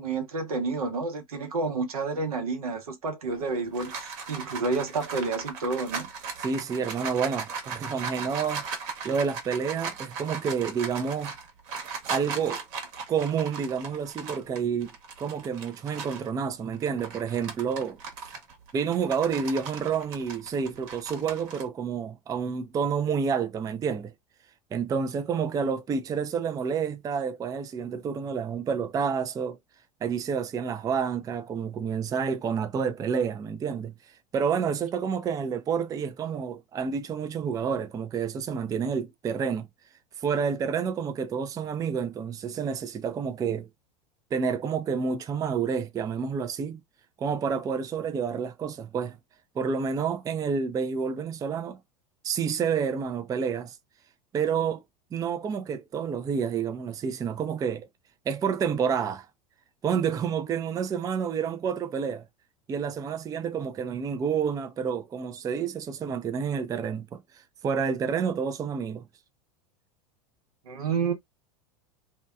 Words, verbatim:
muy entretenido, ¿no? O sea, tiene como mucha adrenalina esos partidos de béisbol, incluso hay hasta peleas y todo, ¿no? Sí, sí, hermano, bueno, por lo menos lo de las peleas es como que, digamos, algo común, digámoslo así, porque hay como que muchos encontronazos, ¿me entiendes? Por ejemplo, vino un jugador y dio jonrón y se disfrutó su juego, pero como a un tono muy alto, ¿me entiendes? Entonces como que a los pitchers eso le molesta, después en el siguiente turno le dan un pelotazo, allí se vacían las bancas, como comienza el conato de pelea, ¿me entiendes? Pero bueno, eso está como que en el deporte y es como han dicho muchos jugadores, como que eso se mantiene en el terreno. Fuera del terreno como que todos son amigos, entonces se necesita como que tener como que mucha madurez, llamémoslo así, como para poder sobrellevar las cosas. Pues por lo menos en el béisbol venezolano sí se ve, hermano, peleas, pero no como que todos los días, digámoslo así, sino como que es por temporada. Ponte como que en una semana hubieron cuatro peleas y en la semana siguiente como que no hay ninguna, pero como se dice, eso se mantiene en el terreno. Pues fuera del terreno todos son amigos. Mm,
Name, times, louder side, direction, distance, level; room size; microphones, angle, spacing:
voice 1, 0.0-6.1 25.6-25.7 70.6-71.1, right 4 dB, 90° right, 0.9 m, -30 dB
sound 1, 3.3-16.3 16.7-21.6, right 5 dB, 65° right, 1.1 m, -37 dB
voice 2, 6.4-8.6 9.0-11.3 12.1-12.6 13.1-14.9 15.2-18.0 18.7-24.1 24.7-29.6 30.0-33.9 34.3-39.7 40.2-43.7 44.3-46.8 47.2-49.2 49.6-51.8 52.2-53.8 54.3-54.8 55.1-57.9 58.3-59.3 59.8-62.3 62.7-69.1, right 6 dB, 20° right, 0.4 m, -29 dB
2.7 x 2.2 x 2.3 m
hypercardioid pair, 95°, 18 cm